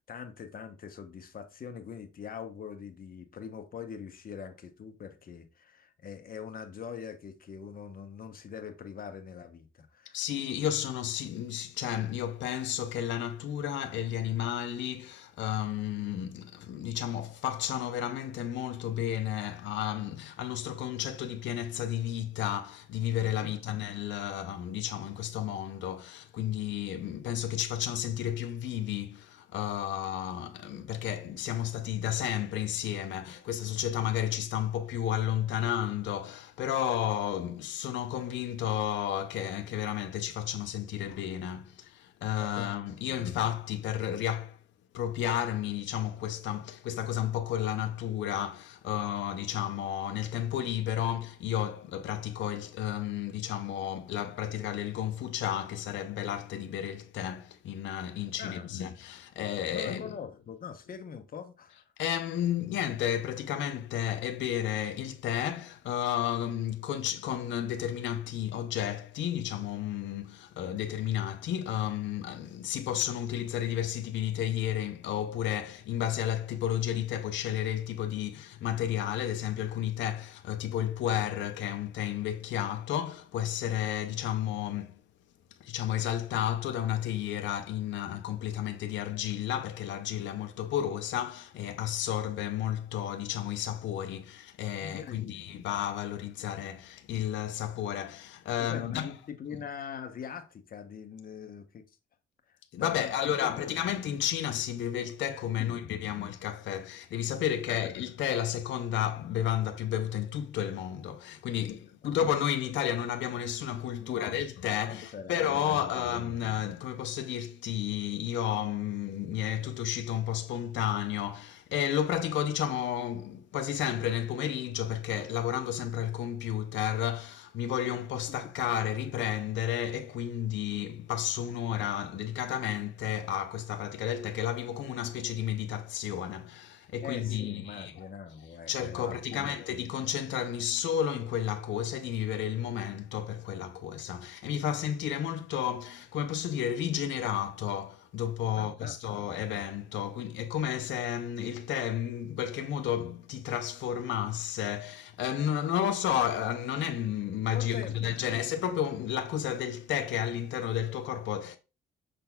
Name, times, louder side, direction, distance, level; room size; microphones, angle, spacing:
voice 1, 0.1-10.2 23.4-23.7 42.4-42.7 43.1-43.3 58.4-58.8 59.7-61.8 94.8-95.6 98.6-101.8 102.5-103.9 105.6-106.1 107.7-107.8 112.0-112.1 114.0-114.4 114.8-116.4 128.3-128.4 137.0-139.6 148.6-149.0 157.5-158.4, left 7 dB, 45° left, 0.8 m, -43 dB
voice 2, 10.1-44.6 44.9-60.0 62.0-85.0 85.6-99.1 102.7-137.9 138.7-161.6, left 10 dB, 70° left, 0.5 m, -32 dB
5.7 x 3.9 x 2.2 m
cardioid pair, 90°, 20 cm